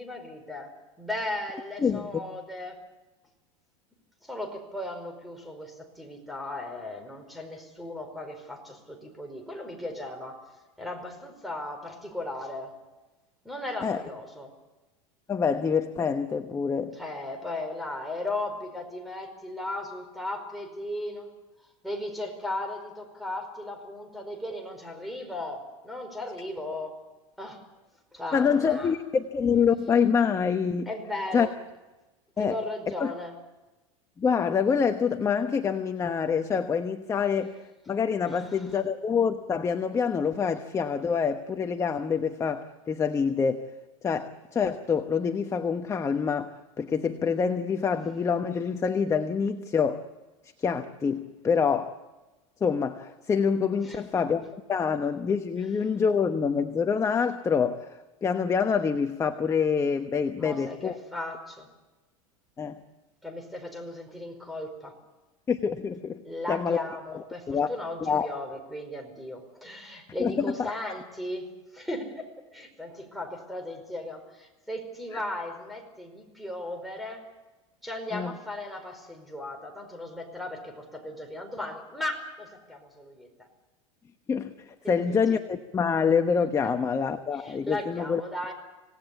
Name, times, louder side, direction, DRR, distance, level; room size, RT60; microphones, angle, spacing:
voice 1, 0.0-2.8 4.2-10.4 10.8-12.8 13.4-14.5 16.9-21.3 21.8-27.0 27.4-27.6 28.1-28.9 30.9-31.6 32.4-33.4 38.3-38.6 53.8-54.2 60.4-61.7 63.2-64.9 66.2-77.3 77.8-83.5 84.8-85.4 86.6-86.7 87.3-88.5, left 1 dB, ahead, 4 dB, 4.9 m, -37 dB
voice 2, 1.8-2.2 13.8-14.0 15.3-17.0 28.3-30.9 31.3-31.5 32.4-32.5 33.0-33.1 34.2-43.7 44.0-46.5 46.8-50.0 50.6-52.0 52.6-61.0 62.6-62.8 65.5-66.2 66.5-66.8 67.1-67.7 68.0-68.3 70.2-70.7 75.1-75.2 78.1-78.3 84.3-88.2, left 6 dB, 20° left, 8 dB, 1.0 m, -26 dB
26.5 x 18.0 x 8.4 m, 1.1 s
supercardioid pair, 135°, 17 cm